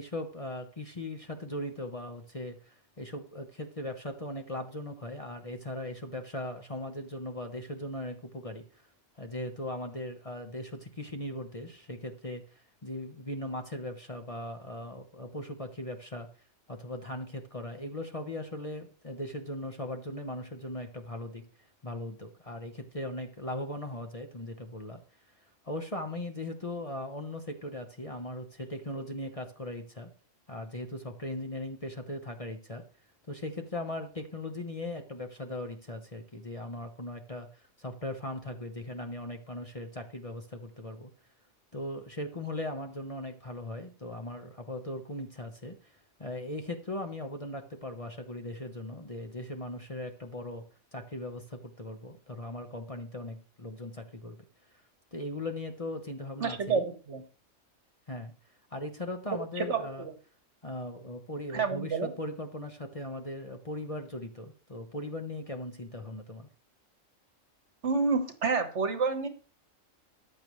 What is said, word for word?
এসব আহ, কৃষির সাথে জড়িত বা হচ্ছে এসব ক্ষেত্রে ব্যবসা তো অনেক লাভজনক হয়, আর এছাড়া এসব ব্যবসা সমাজের জন্য বা দেশের জন্য অনেক উপকারী। আহ, যেহেতু আমাদের আহ, দেশ হচ্ছে কৃষি নির্ভর দেশ, সেক্ষেত্রে যে বিভিন্ন মাছের ব্যবসা বা আহ, পশু পাখির ব্যবসা অথবা ধান ক্ষেত করা, এগুলো সবই আসলে দেশের জন্য, সবার জন্যই, মানুষের জন্য একটা ভালো দিক, ভালো উদ্যোগ। আর এক্ষেত্রে অনেক লাভবানও হওয়া যায়, তুমি যেটা বললা। অবশ্য আমি যেহেতু আহ, অন্য সেক্টরে আছি, আমার হচ্ছে টেকনোলজি নিয়ে কাজ করার ইচ্ছা, আর যেহেতু সফটওয়্যার ইঞ্জিনিয়ারিং পেশাতে থাকার ইচ্ছা, তো সেক্ষেত্রে আমার টেকনোলজি নিয়ে একটা ব্যবসা দেওয়ার ইচ্ছা আছে আর কি, যে আমার কোনো একটা সফটওয়্যার ফার্ম থাকবে যেখানে আমি অনেক মানুষের চাকরির ব্যবস্থা করতে পারবো। তো সেরকম হলে আমার জন্য অনেক ভালো হয়। তো আমার আপাতত ওরকম ইচ্ছা আছে। আহ, এই ক্ষেত্রেও আমি অবদান রাখতে পারবো আশা করি দেশের জন্য, যে দেশের মানুষের একটা বড় চাকরির ব্যবস্থা করতে পারবো। ধরো আমার কোম্পানিতে অনেক লোকজন চাকরি করবে। তো এগুলো নিয়ে তো চিন্তা ভাবনা না সেটা আছেই। অবশ্যই। হ্যাঁ। আর এছাড়াও তো আমাদের সেটা আহ, অবশ্যই। আহ, পরি- হ্যাঁ বন্ধু বলো। ভবিষ্যৎ পরিকল্পনার সাথে আমাদের পরিবার জড়িত। তো পরিবার নিয়ে কেমন চিন্তা ভাবনা তোমার? উম, হ্যাঁ পরিবার নিয়ে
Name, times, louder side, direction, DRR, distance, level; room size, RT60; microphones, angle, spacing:
voice 1, 0.0-8.6 9.2-16.3 16.7-21.4 21.8-25.0 25.6-30.1 30.5-32.8 33.3-37.5 37.8-41.1 41.7-50.6 50.9-54.4 55.1-56.8 58.1-58.3 58.7-60.1 60.6-66.5, left 1 dB, 30° left, 5 dB, 1.1 m, -39 dB
voice 2, 56.4-57.2 59.6-60.1 61.5-62.1 67.8-69.3, right 4 dB, 60° right, 7 dB, 1.7 m, -29 dB
14.0 x 10.5 x 3.2 m, 0.35 s
omnidirectional pair, 1.4 m